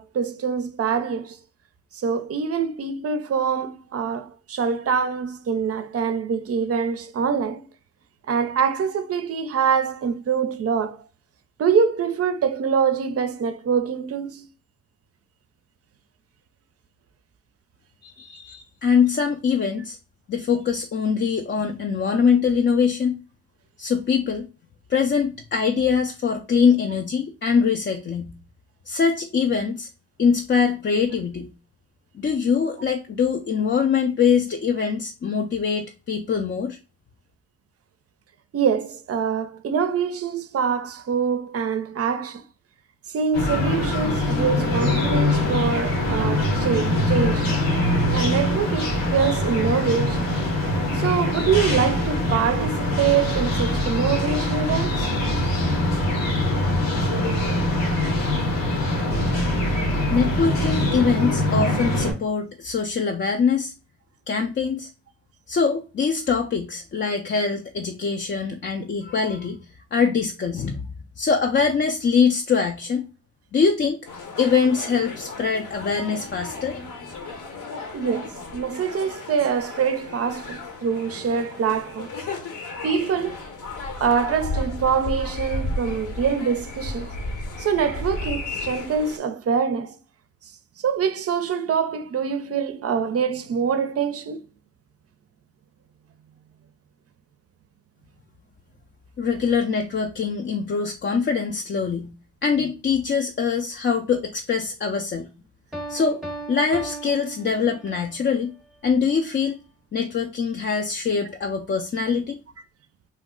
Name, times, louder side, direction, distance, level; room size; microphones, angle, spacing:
voice 1, 0.0-1.4 2.0-7.6 8.3-11.1 11.6-14.5 38.5-42.4 43.1-47.5 48.1-50.3 50.9-55.1 77.9-82.1 82.8-83.4 84.0-87.2 87.6-90.0 90.8-94.4, right 6 dB, 45° right, 0.5 m, -24 dB
voice 2, 18.0-20.0 20.3-23.1 23.8-24.5 24.9-28.3 28.9-29.9 30.2-31.5 32.2-36.8 60.1-63.7 64.3-64.9 65.5-69.6 69.9-70.8 71.2-73.0 73.5-74.0 74.4-76.8 99.2-102.1 102.4-105.3 105.9-106.2 106.5-108.5 108.8-109.6 109.9-112.4, left 6 dB, 35° left, 0.4 m, -23 dB
Suburban Afternoon Backyard Ambience, 43.3-62.1, left 1 dB, 85° left, 1.1 m, -23 dB
sound 1, 74.1-89.2, left 2 dB, 65° left, 0.9 m, -34 dB
Piano, 105.7-108.2, right 2 dB, ahead, 0.8 m, -36 dB
3.1 x 2.0 x 3.6 m
supercardioid pair, 45°, 33 cm